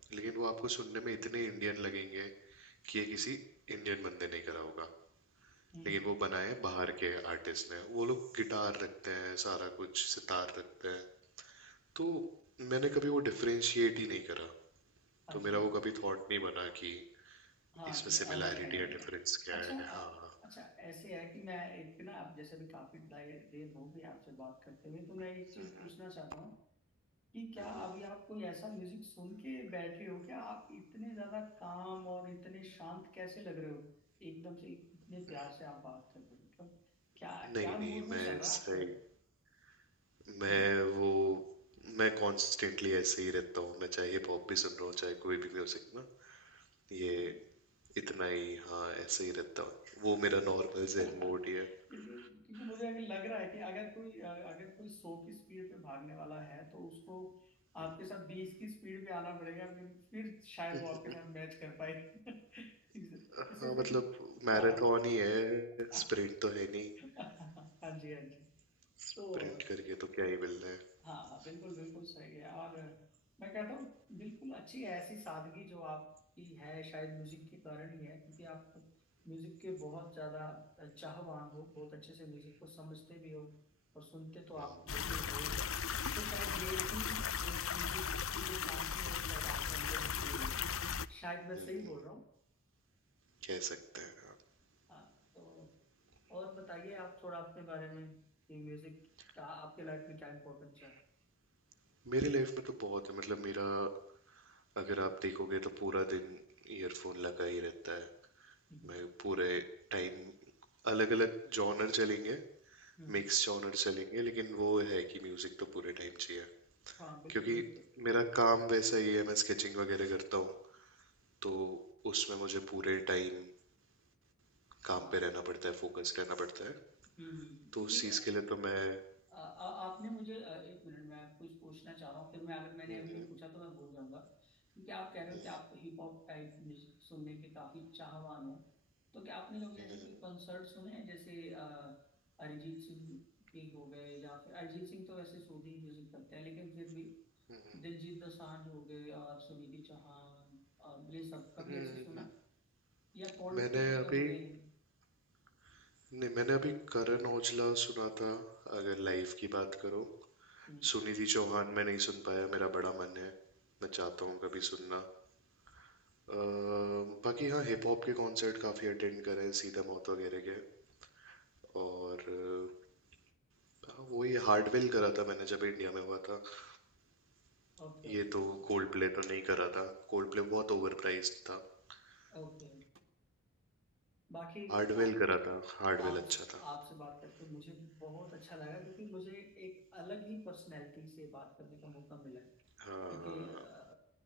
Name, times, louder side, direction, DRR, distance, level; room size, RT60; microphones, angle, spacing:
voice 1, 0.1-3.4 3.7-4.9 5.8-11.0 11.4-12.2 12.6-14.5 15.3-17.4 17.9-20.1 25.6-25.9 27.8-27.9 37.5-38.9 40.3-41.4 41.8-46.6 46.9-47.3 48.1-51.7 60.7-60.8 63.6-64.0 64.4-66.9 69.0-69.1 69.4-69.5 69.9-70.8 91.6-91.7 93.4-94.4 102.1-103.9 104.8-108.1 108.8-109.6 109.9-110.3 110.8-112.4 112.8-116.5 116.9-117.0 117.3-117.6 118.0-120.5 121.4-121.8 122.0-123.5 124.8-126.8 127.7-129.0 132.9-133.3 135.3-135.5 147.5-147.8 151.7-152.2 153.5-154.3 156.1-160.1 160.5-163.3 163.8-165.1 165.7-165.9 166.3-170.6 171.2-171.4 171.7-172.7 173.8-176.8 178.1-181.6 181.9-182.0 184.7-186.6 192.8-193.6, right 2 dB, 65° right, 9 dB, 3.6 m, -36 dB
voice 2, 5.7-6.1 15.3-15.7 16.7-16.8 17.7-19.1 19.5-20.2 20.4-26.6 27.3-33.9 34.2-36.8 37.2-39.0 40.5-40.7 47.1-47.4 50.2-50.5 51.0-64.1 64.5-64.8 65.9-66.1 67.0-68.5 69.2-69.7 71.0-73.1 73.4-76.1 76.4-78.9 79.2-83.6 83.9-85.7 86.1-90.6 91.1-92.3 94.9-95.8 96.3-99.0 99.3-101.0 108.7-109.0 113.0-113.3 117.0-117.7 124.9-125.3 127.2-128.2 129.3-138.7 139.1-142.0 142.4-143.3 143.5-147.2 147.7-152.4 153.1-154.7 160.7-160.9 177.8-178.7 182.3-182.8 184.3-185.1 186.0-186.3 186.6-192.5 193.1-193.9, left 1 dB, 5° left, -1 dB, 5.4 m, -48 dB
sound 1, 84.9-91.1, left 7 dB, 75° left, 1.1 m, -37 dB
23.0 x 16.0 x 8.3 m, 0.63 s
head